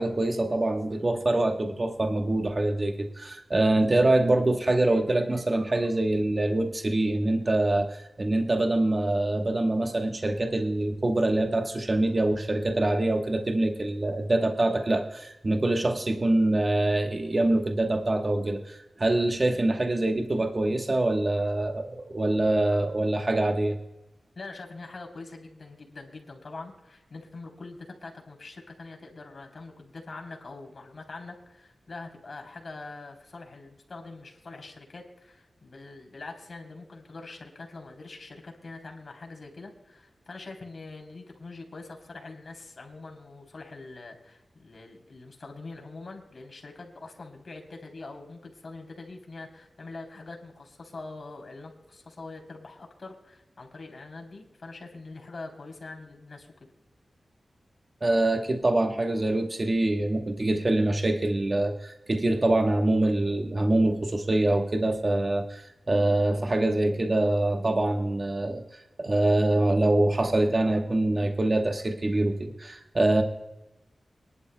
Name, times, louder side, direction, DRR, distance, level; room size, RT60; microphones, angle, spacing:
voice 1, 0.0-23.8 58.0-68.6 69.0-73.2, right 2 dB, 35° right, 4 dB, 1.1 m, -25 dB
voice 2, 24.3-56.5, left 3 dB, 55° left, 2 dB, 3.2 m, -44 dB
23.5 x 11.5 x 2.2 m, 0.97 s
wide cardioid pair, 95°, 0 cm